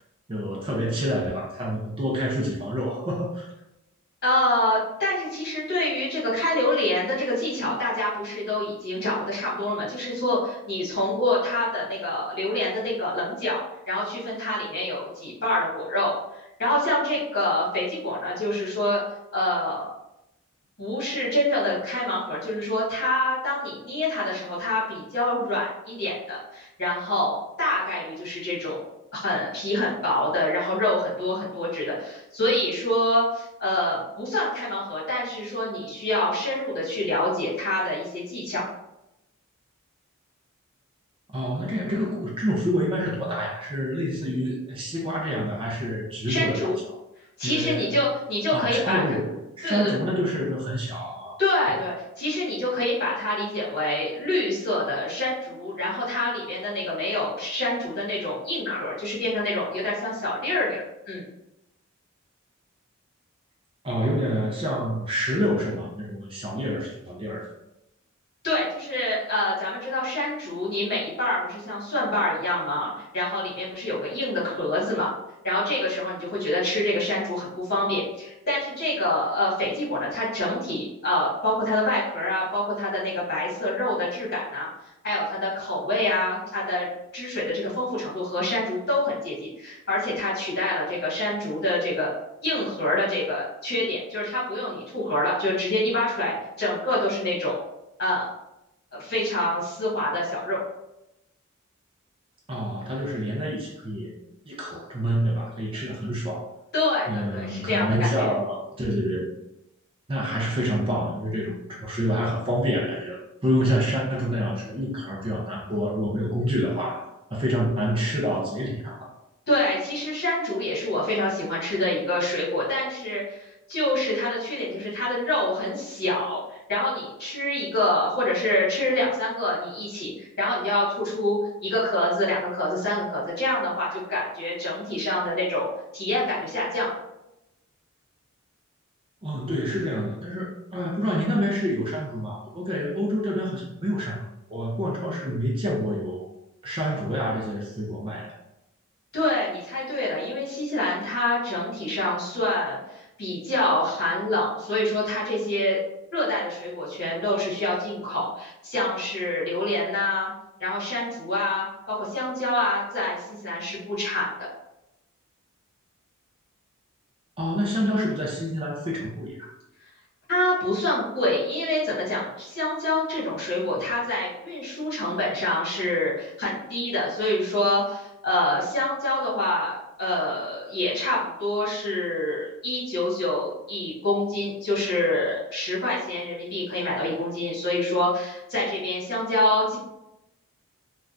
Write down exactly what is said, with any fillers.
就特别期待，对吧？看多开出几房肉。呃，但是其实对于这个开榴莲的这个技巧，大家不是都已经掌握的差不多了吗？就是说，你从过它的那个榴莲的那个棱角，然后区分它里面有几瓣儿的果肉。然后像这个斐济果呢，就是说，呃，不是真正的开盲盒，就是说它当你捏它的时候，它比较软一点的，然后大概率就是这种很皮很薄的，然后肉很多很多汁的。所以说，呃，不算开盲盒，但是说你需要深入的去了解它的一些技巧。哦，那这个这个果这种水果一般是多大呀？是类似于西瓜这样的，还是橘子山竹，的大小？因其实你为就你就可啊，以把它，山竹，对对山竹那就是就很小啊，对对，对，其实你就可以把它理解为绿色的山竹，然后它里边的那个没有山竹的那种硬壳，就是变成那种有点像小粒儿粒儿。嗯，哦，有点像石榴是吧？那种小粒儿小粒儿。对，就是呃，咱们知道山竹，你每一瓣儿不是像蒜瓣儿一样吗？然后里面不是有个硬的壳子吗？然后这个时候你就会觉得吃这个山竹很不方便。但是这个呃斐济果呢，它整体呃包括它的外壳啊，包括它的那个白色肉的质感呐、还有它的口味啊，它的汁水的这个丰富程度和山竹都很接近，而且它取代了这个山竹的这个硬核的这个缺点，就是它不用你吐核了，就直接一挖出来，整个都是那种。呃呃非常丝滑的小肉。哦，它就是连在一起，可以一口闷，对吧？可以吃的很爽。对对对，嗯，是这可能样的感觉。像，对对对，那还是非常棒的，就这种这种水果还很方便，感觉不用像山竹那样是硬壳儿比较难剥，如果没有工具的话，那非常难吃到嘴里啊。对，其实山竹也是我非常喜欢吃的一个水果，但是就是它的缺点就是它的肉很小，然后你吃一个或者是吃两三个你一起，然后你就要吐出一个壳子、两个壳子、三个壳子，这样的话就感觉整体上的那种体验感就下降了。嗯，对，是这样的，但是啊，不知道您那边是有山竹吗？我感觉欧洲这边好像没有山竹，我逛超市没见过有山竹呀这些水果卖的。对，你猜对了，因为新西兰它整体上算比较寒冷，所以说它这些热带的水果全都是需要进口，像是榴莲呐、然后山竹啊，包括香蕉啊，在新西兰是不产的。哦，那香蕉是不是在新西兰非常贵呀？它不算贵，因为怎么讲，香蕉这种水果，它在运输成本上是很低的，所以说，呃，香蕉的话，呃，也差不多是一九九一公斤，就是十块钱人民币可以买到一公斤，所以说，在这边香蕉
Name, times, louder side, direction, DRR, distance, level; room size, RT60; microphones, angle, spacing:
voice 1, 0.3-3.5 41.3-46.6 47.4-48.0 48.5-51.4 63.8-67.5 102.5-104.1 104.5-106.5 107.1-109.3 110.1-117.1 117.3-119.1 139.2-144.2 144.5-146.3 146.6-148.4 167.4-169.5, equal, 25° right, -2 dB, 0.5 m, -27 dB
voice 2, 4.2-19.0 19.3-19.9 20.8-28.9 29.1-38.6 46.3-46.8 47.4-49.0 49.6-50.0 51.4-60.8 61.1-61.2 68.4-75.1 75.4-84.7 85.0-86.9 87.1-92.1 92.4-97.6 98.0-98.3 98.9-100.6 106.7-108.3 119.5-135.7 135.9-137.0 149.1-155.8 156.1-160.3 160.6-164.3 170.3-189.8, left 1 dB, 50° left, -7 dB, 1.4 m, -26 dB
3.5 x 2.3 x 2.5 m, 0.88 s
head